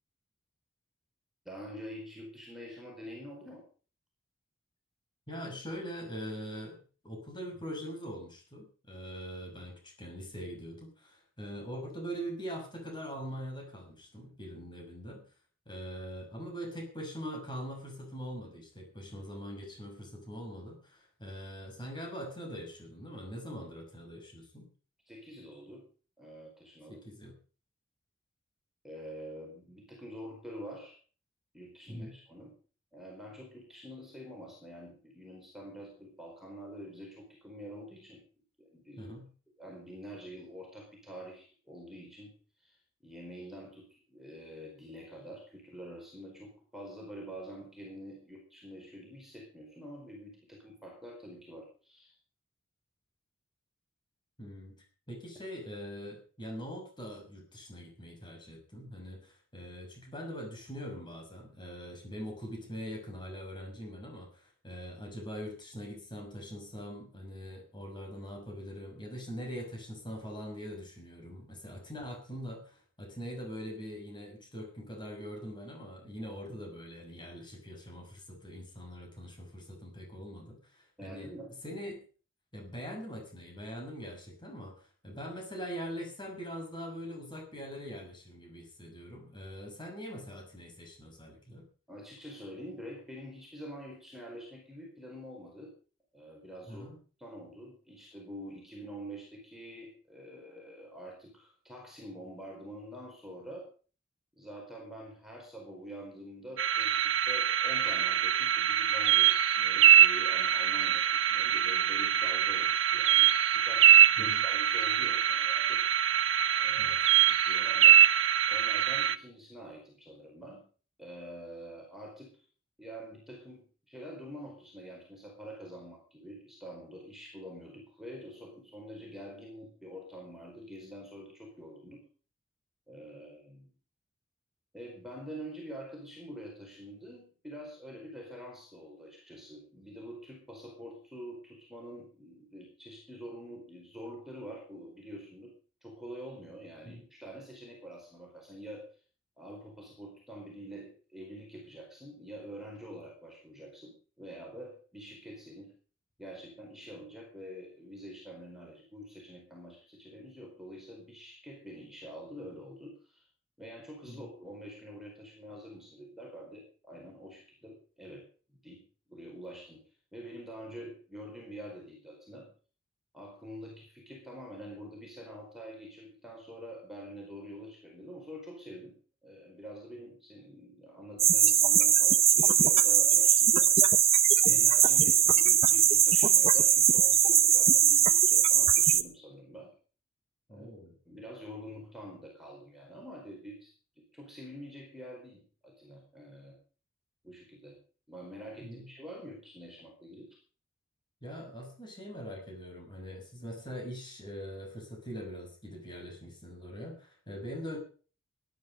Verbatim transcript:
Daha önce hiç yurt dışında yaşama deneyimin oldu mu? Ya şöyle e, okulda bir projemiz olmuştu. E, ben küçükken liseye gidiyordum. E, orada böyle bir, bir hafta kadar Almanya'da kalmıştım birinin evinde. E, ama böyle tek başıma kalma fırsatım olmadı hiç. Tek başıma zaman geçirme fırsatım olmadı. E, sen galiba Atina'da yaşıyordun değil mi? Ne zamandır Atina'da yaşıyorsun? sekiz yıl oldu e, taşınalı. Sekiz yıl. E, bir takım zorlukları var yurt Hı dışında hı. yaşamanın. E, ben çok yurt dışında da sayılmam aslında. Yani Yunanistan biraz böyle Balkanlarda ve bize çok yakın bir yer olduğu için Hı bir, hı. yani binlerce yıl ortak bir tarih olduğu için yemeğinden tut e, dile kadar kültürler arasında çok fazla böyle bazen kendini yurt dışında yaşıyor gibi hissetmiyorsun ama bir, bir, bir takım farklar tabii ki var. Hmm. Peki şey e, ya ne oldu da yurt dışına gitmeyi tercih ettin? Hani e, çünkü ben de böyle düşünüyorum bazen. E, şimdi benim okul bitmeye yakın hala öğrenciyim ben ama e, acaba yurt dışına gitsem taşınsam hani oralarda ne yapabilirim? Ya da işte nereye taşınsam falan diye de düşünüyorum. Mesela Atina aklımda. Atina'yı da böyle bir yine üç dört gün kadar gördüm ben ama yine orada da böyle hani yerleşip yaşama fırsatı, insanlarla tanışma fırsatım pek olmadı. Beğendin Hani mi? seni ya beğendim Atina'yı, beğendim gerçekten ama ben mesela yerleşsem biraz daha böyle uzak bir yerlere yerleşirim gibi hissediyorum. Ee, sen niye mesela Atina'yı seçtin özellikle? Açıkça söyleyeyim, direkt benim hiçbir zaman yurt dışına yerleşmek gibi bir planım olmadı. Ee, biraz Hı zorluktan oldu. İşte bu iki bin on beşteki e, artık Taksim bombardımanından sonra zaten ben her sabah uyandığımda Facebook'ta on tane arkadaşım işte biri Londra'ya taşınıyorum, öbürü Al- Almanya'ya taşınıyorum. Böyle, böyle bir dalga oluştu yani. Birkaç göç hı. dalgası oldu ya o senelerde. Ee, Evet. ciddi oranda. Onlardan ikincisine aitim sanırım ben. Ee, artık yani bir takım şeyler durma noktasına gelmiş. Mesela para kazanmak gibi İstanbul'da iş bulamıyorduk ve son, son derece gergin bir ortam vardı. Geziden sonra da çok yorgunduk. Ee, e, benden önce bir arkadaşım buraya taşındı. Biraz öyle bir referans da oldu açıkçası. Bir de bu Türk pasaportu tutmanın e, çeşitli zorunlu, zorlukları var. Bu biliyorsunuz. Çok kolay olmuyor. Yani Hı üç tane seçenek var aslında bakarsan. Ya Avrupa pasaportu tutan biriyle evlilik yapacaksın, ya öğrenci olarak başvuracaksın veya da bir şirket seni gerçekten işe alacak ve vize işlemlerini halledecek. Bu üç seçenekten başka bir seçeneğimiz yok. Dolayısıyla bir şirket beni işe aldı ve öyle oldu. Ve yani çok hızlı hı. oldu. on beş güne buraya taşınmaya hazır mısın dediler. Ben de aynen o şekilde evet deyip buraya ulaştım. Ve benim daha önce gördüğüm bir yer de değildi Atina. Aklımdaki fikir tamamen hani burada bir sene altı ay geçirdikten sonra Berlin'e doğru yola çıkarım dedim. Ama sonra çok sevdim. Ee, biraz da benim senin anladığım kadarıyla senden fazla e, biraz daha yaşlıyım ben. Enerjim yetmedi bir, bir, bir taşınmaya da. Çünkü son on senede zaten bir iki kere falan taşındım sanırım ben. Ee, Oo. biraz yorgunluktan da kaldım yani ama de, de- çok sevilmeyecek bir yer değil Atina. Ee, bu şekilde. Ben merak ettiğim bir şey var mı yurt dışında yaşamakla ilgili? Ya aslında şeyi merak ediyorum. Hani siz mesela iş e, fırsatıyla biraz gidip yerleşmişsiniz oraya. E, benim de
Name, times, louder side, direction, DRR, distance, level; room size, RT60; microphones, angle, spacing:
voice 1, 1.4-3.7 25.1-25.8 26.2-27.0 28.8-31.0 31.5-32.5 32.9-38.2 38.6-39.1 39.6-42.3 42.6-52.1 81.0-81.5 91.9-95.7 96.1-96.9 97.2-103.7 104.3-107.0 107.2-115.8 116.6-116.9 117.3-118.0 118.5-120.7 121.0-122.4 122.8-132.0 132.9-133.7 134.7-145.5 145.8-148.9 149.4-155.7 156.2-163.2 163.6-168.2 168.6-169.8 170.1-172.5 173.1-179.0 179.2-183.7 184.4-189.7 190.5-190.7 191.1-193.7 194.1-196.6 197.2-197.8 198.1-200.4, equal, ahead, -1 dB, 4.7 m, -46 dB
voice 2, 5.3-15.2 15.7-24.7 26.9-27.4 31.9-32.2 39.0-39.3 54.4-54.8 55.1-81.3 81.6-82.0 82.5-91.6 96.7-97.0 114.2-114.4 116.8-117.0 146.8-146.9 164.0-164.3 184.4-184.7 190.5-190.9 198.6-198.9 201.2-207.8, equal, 25° left, 2 dB, 6.1 m, -42 dB
sound 1, 106.6-119.1, right 10 dB, 65° right, 0.8 m, -24 dB
sound 2, 181.2-189.0, right 10 dB, 30° right, 0.8 m, -21 dB
17.5 x 11.0 x 5.3 m, 0.39 s
head